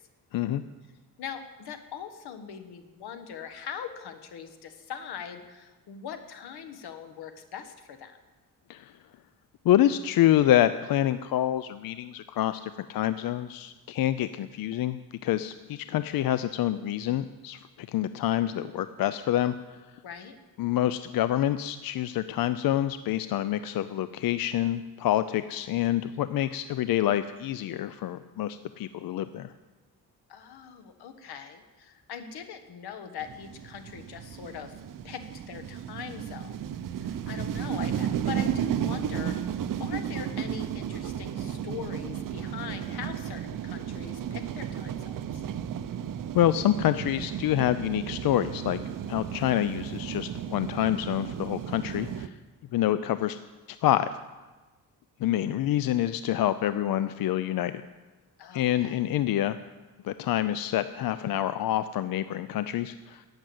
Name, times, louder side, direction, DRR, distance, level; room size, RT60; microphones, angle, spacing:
voice 1, 0.3-0.6 8.7-9.0 9.6-19.5 20.6-29.5 46.3-48.8 49.1-52.4 52.7-53.4 53.7-54.2 55.2-57.8 58.5-59.6 60.0-63.3, left 12 dB, 65° left, 13 dB, 0.5 m, -27 dB
voice 2, 1.2-8.2 20.0-20.3 30.3-34.7 35.0-36.6 37.0-45.4 58.4-59.0, left 7 dB, 85° left, 8 dB, 1.4 m, -41 dB
sound 1, 33.2-52.3, right 9 dB, 60° right, 0.7 m, -34 dB
12.0 x 8.9 x 7.8 m, 1.3 s
cardioid pair, 120°, 37 cm